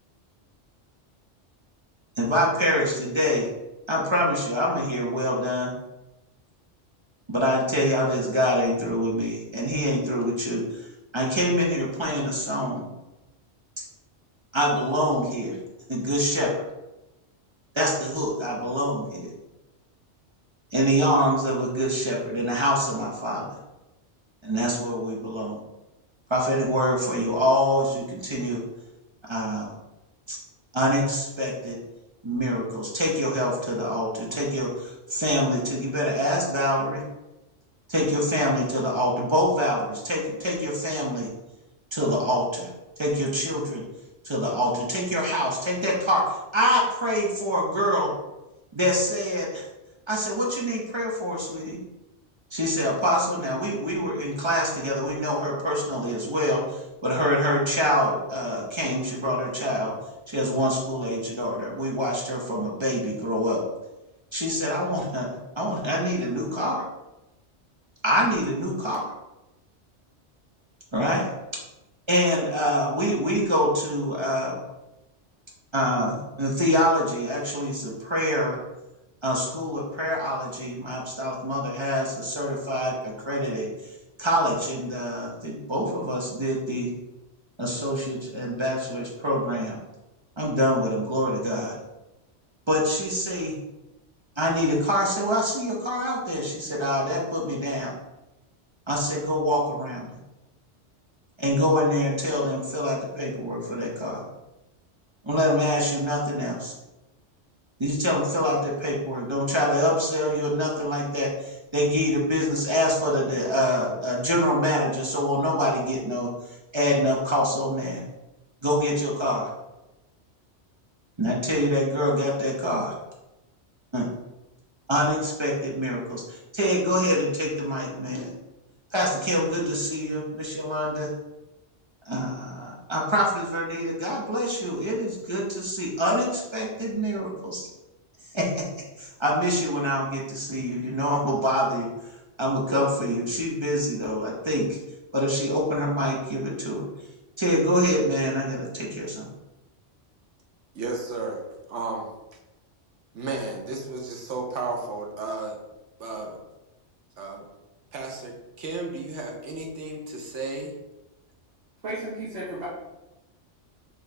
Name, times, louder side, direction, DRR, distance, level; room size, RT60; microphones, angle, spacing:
voice 1, 2.2-3.5 3.9-5.7 7.3-10.6 11.1-12.9 14.5-15.6 15.9-16.5 17.7-19.3 20.7-23.6 24.4-25.6 26.3-28.6 29.3-29.7 30.3-30.4 30.7-31.8 32.2-37.0 37.9-41.3 41.9-42.7 43.0-43.8 44.2-48.1 48.7-49.6 50.1-51.8 52.5-56.6 57.0-59.9 60.3-63.6 64.3-65.3 65.6-66.8 68.0-69.1 70.9-71.3 72.1-74.6 75.7-78.5 79.2-83.7 84.2-86.9 87.6-89.8 90.4-91.7 92.7-93.5 94.4-97.9 98.9-100.1 101.4-104.2 105.2-106.7 107.8-116.3 116.7-118.0 118.6-119.5 121.2-122.9 123.9-124.1 124.9-128.3 128.9-131.1 132.1-137.7 138.3-138.6 139.0-141.9 142.4-144.8 145.1-146.9 147.4-149.3, equal, 25° right, -3 dB, 0.8 m, -25 dB
voice 2, 150.7-151.4 151.7-152.1 153.1-155.6 156.0-156.4 157.2-157.4 157.9-160.7, right 3 dB, 80° right, 1 dB, 1.2 m, -33 dB
voice 3, 161.8-162.7, right 1 dB, 65° right, -9 dB, 1.4 m, -33 dB
4.5 x 3.1 x 3.3 m, 0.99 s
omnidirectional pair, 1.2 m